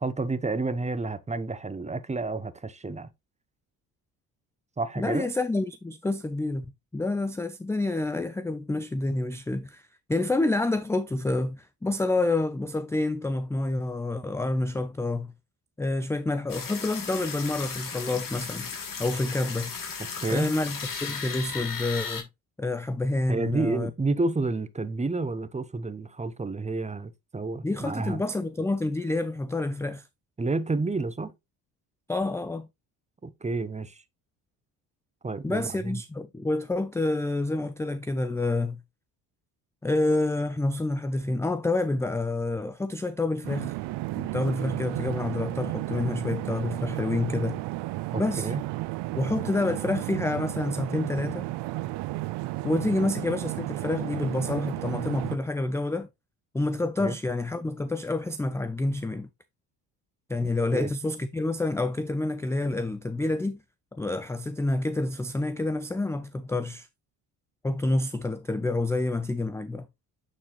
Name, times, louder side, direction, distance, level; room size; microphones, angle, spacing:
voice 1, 0.0-3.1 4.8-5.3 20.2-20.5 23.3-28.2 30.4-31.3 33.2-34.0 35.2-36.0 48.1-48.6 57.0-57.2 60.4-60.9, right 3 dB, 15° right, 0.7 m, -30 dB
voice 2, 5.0-6.7 6.9-15.3 15.8-18.7 19.0-19.7 20.3-22.2 22.6-23.9 27.6-30.1 32.1-32.7 35.4-38.8 39.8-43.8 44.2-47.6 48.2-48.5 49.2-51.5 52.6-56.1 56.5-59.3 60.3-63.6 63.9-66.9 67.6-69.9, left 2 dB, 5° left, 0.3 m, -28 dB
sound 1, 16.5-22.2, left 5 dB, 45° left, 2.8 m, -36 dB
sound 2, 43.4-55.4, right 18 dB, 65° right, 0.5 m, -33 dB
8.6 x 4.2 x 3.0 m
supercardioid pair, 75°, 46 cm